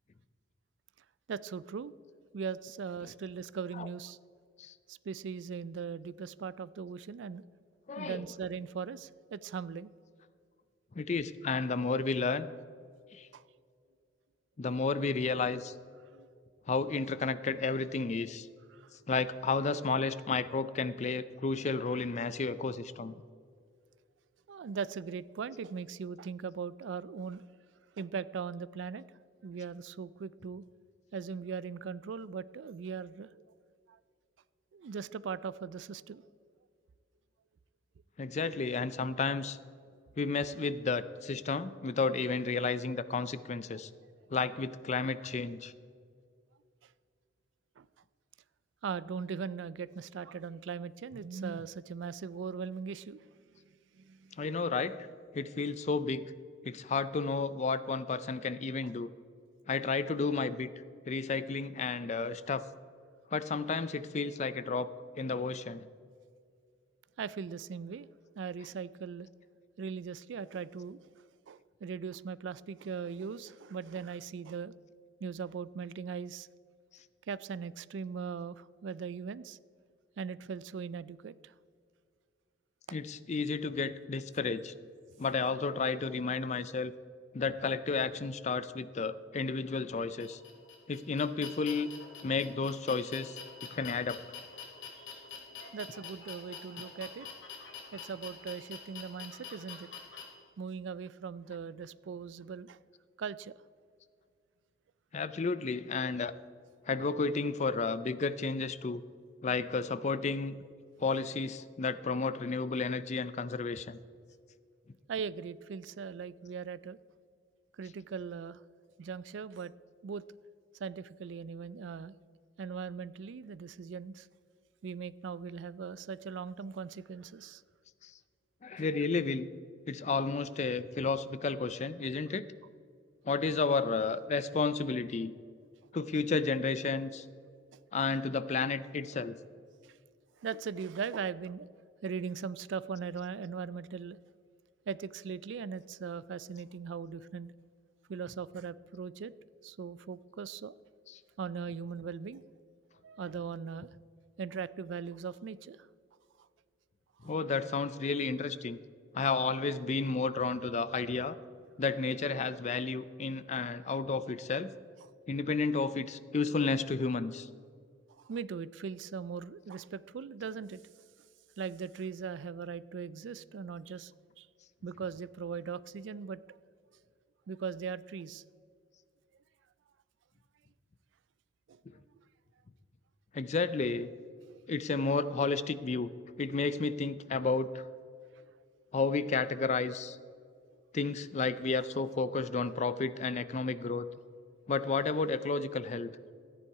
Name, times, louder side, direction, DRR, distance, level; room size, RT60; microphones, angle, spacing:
voice 1, 1.3-1.9 2.3-4.2 4.9-7.4 8.0-9.9 13.3-13.4 16.1-16.3 18.7-18.9 24.5-27.4 28.0-29.0 29.4-30.6 31.1-33.5 33.9-34.0 34.7-36.2 46.8-46.9 47.8-47.9 48.8-53.3 53.9-54.4 67.2-68.1 68.4-69.3 69.8-71.0 71.5-74.7 75.2-76.5 77.3-79.6 80.2-81.5 94.9-95.3 95.7-97.3 97.9-99.9 100.6-102.8 103.2-103.5 115.1-117.0 117.8-118.6 119.0-119.7 120.0-120.2 120.8-122.1 122.6-124.3 124.8-127.6 137.7-137.8 140.4-141.7 142.0-144.2 144.9-147.5 148.1-149.3 149.6-150.7 151.4-152.4 153.0-153.9 154.4-155.8 157.2-157.3 168.2-170.8 171.6-174.1 174.4-174.5 174.8-176.6 177.5-178.4 181.7-181.8 184.5-184.6 188.4-188.5, right 6 dB, 80° right, 19 dB, 0.4 m, -39 dB
voice 2, 7.9-8.4 11.0-12.5 13.1-13.3 14.6-15.7 16.7-18.5 19.1-23.2 38.2-39.6 40.2-43.9 44.3-45.7 54.4-55.0 55.3-56.3 56.6-59.1 59.7-60.7 61.1-62.6 63.3-64.9 65.2-65.8 82.9-84.7 85.2-86.9 87.3-90.4 90.9-91.9 92.2-93.4 93.7-94.2 105.1-106.3 106.9-109.0 109.4-110.6 111.0-114.0 128.0-128.1 128.6-129.5 129.9-132.4 133.3-135.3 135.9-137.3 137.9-139.4 151.1-151.2 157.2-158.8 159.1-161.4 161.8-164.7 165.3-167.5 183.3-184.1 184.7-186.1 186.4-187.9 188.9-190.2 190.9-194.1 194.7-196.1, left 4 dB, 35° left, 15 dB, 0.4 m, -32 dB
sound 1, 90.2-100.2, left 6 dB, 85° left, 2.4 m, -46 dB
14.0 x 9.6 x 4.7 m, 2.2 s
head